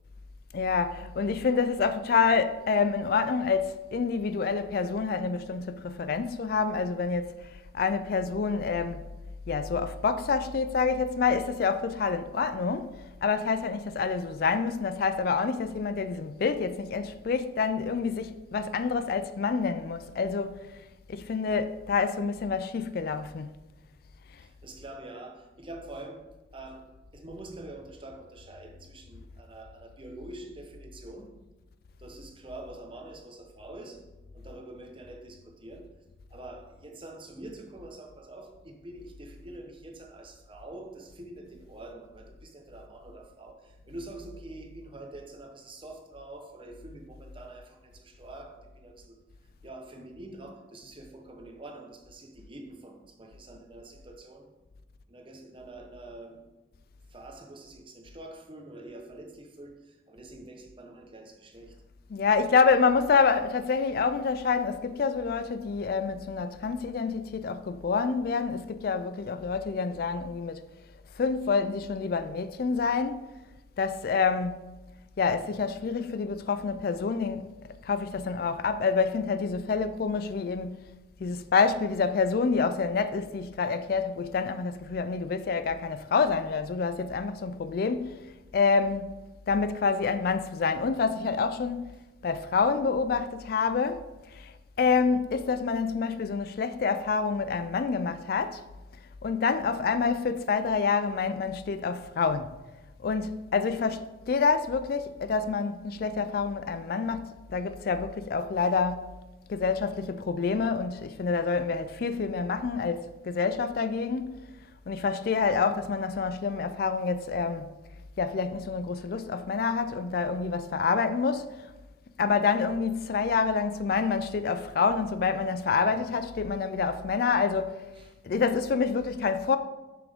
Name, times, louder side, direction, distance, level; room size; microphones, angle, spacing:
voice 1, 0.5-7.3 7.7-9.0 9.5-20.6 21.1-23.5 62.1-70.6 71.2-73.3 73.8-74.6 75.2-77.4 77.8-80.7 81.2-89.1 89.5-91.9 92.2-94.0 94.3-94.5 94.8-98.6 99.2-102.5 103.0-109.0 109.5-114.5 114.9-117.7 118.2-121.6 122.2-127.8 128.2-129.6, left 5 dB, 55° left, 0.3 m, -27 dB
voice 2, 24.4-26.2 26.5-31.3 32.0-34.0 34.3-35.9 36.3-49.2 49.6-54.5 55.1-56.4 57.1-61.8 103.8-104.0 127.9-128.2, right 2 dB, 30° right, 0.9 m, -45 dB
7.0 x 6.0 x 3.5 m
head